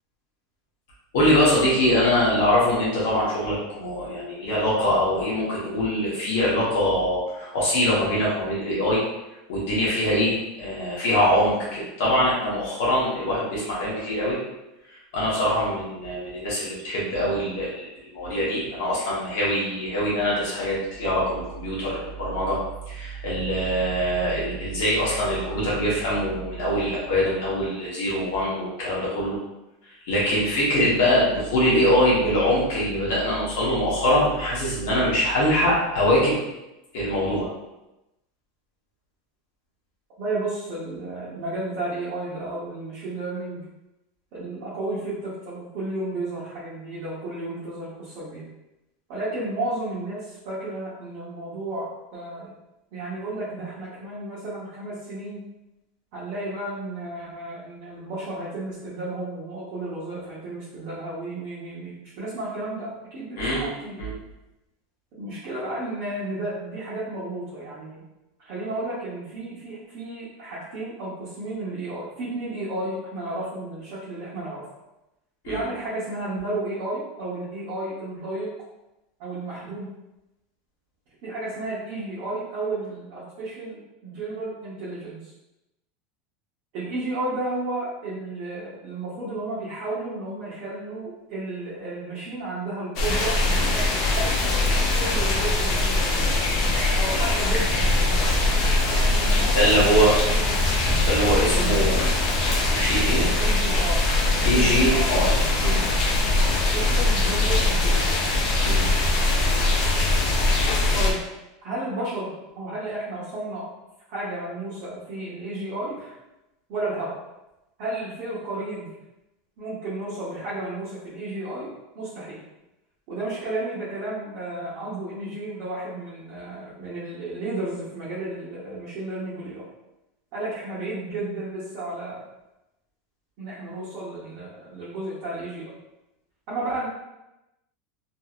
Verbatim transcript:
قول لي بقى يا صديقي، انا اللي اعرفه ان انت طبعا شغلك م- يعني ليه علاقه او ايه، ممكن نقول في علاقه وصيله ما بينك وما بين الاي اي. والدنيا فيها ايه، آه، فيها عمق كده. طبعا احنا مؤخرا الواحد بيسمع كلام كتير قوي. انا بصراحه من من الناس اللي بتحب قوي ال- ال- المواضيع دي. انا اصلا هاوي هاوي ان انا ادرس حاجات ليها علاقه بالكمبيوتر، البرمجه، ال- ال- ازاي اصلا الكمبيوتر بيفهم، ومن اول الاكواد ومن اول زيرو وان والكلام ده كله. لكن فكرة بقى دخول الاي اي بالعمق اللي بدأنا نوصل له مؤخرا، حاسس ان انا مش هلحق اواكب الموضوع. والله بص ال- المجال بتاع الاي اي ده او الماشين ليرنينج، الاقاويل فيه بتكتر وكل يوم بيظهر حاجه جديده وكل يوم بتظهر قصه جديده. ولكن معظم الناس فاكره ان الموضوع آه، يعني يقول لك ده احنا كمان مثلا خمس سنين هنلاقي بقى ان آه، ان البشر هيتم استبدالهم وكل الوظائف هيتم استبدالها وي وي وي وي مش بنسمع الكلام ده؟ اكيد مم. بنسمعه كتير. مم. المشكله بقى ان ان ده دي حاجات مغلوطه يعني. خليني اقول لك ان في في في حاجتين او قسمين من الاي اي. في اتنين اي اي احنا نعرفهم بالشكل اللي احنا نعرفه. في مم. عندك حاجه اسمها النارو اي اي او الاي اي الضيق او المحدود. في حاجه اسمها الاي جي اي او الارتفيشال جنرال انتليجنس. الاي جي اي ده هو ال- المفروض ان هم بيحاولوا ان هم يخلوا ال- الماشين عندها القدره ان هي تفهم فكر الروبوت اللي قدامها ايه، او حتى جزء من الروبوت. ده اللي هو ده اللي هو اسمه جي اي جي اي اي جي اي. artificial general intelligence. طيب، هل البشر او هل احنا وصلنا في حاجه ملموسه في الاي جي اي ولا الهوا؟ هل في القريب ممكن نوصل لحاجه ملموسه في الاي جي اي؟ مستحيل. وده مش كلامي، ده كلام آه، اندرو ان جي، وده واحد من آه، من الليدرز في مجال الماشين ليرنينج والاي اي. قال لك احنا بعيد جدا لسه على ان احنا نوصل لل- للجزء بتاع الاي جي اي. اما بقى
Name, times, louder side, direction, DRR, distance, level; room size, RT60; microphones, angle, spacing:
voice 1, 1.1-9.0 9.5-14.4 15.1-17.9 18.1-22.6 22.9-29.4 30.1-36.4 36.9-37.5 63.4-63.7 64.0-64.1 75.4-75.6 99.5-100.1 101.0-102.0 102.7-103.3 104.4-105.8 108.6-108.8, equal, 65° left, -6 dB, 0.9 m, -23 dB
voice 2, 40.2-43.6 44.3-48.5 49.1-52.5 52.9-55.4 56.1-64.0 65.1-68.0 68.4-74.6 75.4-78.5 79.2-79.9 81.2-85.3 86.7-94.6 94.9-96.3 97.0-100.6 101.5-102.1 103.4-104.1 104.5-105.2 106.4-108.4 110.9-111.2 111.6-112.3 112.6-113.7 114.1-116.2 116.7-117.2 117.8-118.9 119.6-122.4 123.1-129.6 130.3-132.2 133.4-135.7 136.5-136.9, right 2 dB, 45° right, -9 dB, 0.8 m, -32 dB
sound 1, 93.0-111.1, left 2 dB, 40° left, 0.4 m, -22 dB
2.8 x 2.7 x 2.4 m, 0.94 s
supercardioid pair, 175°, 0 cm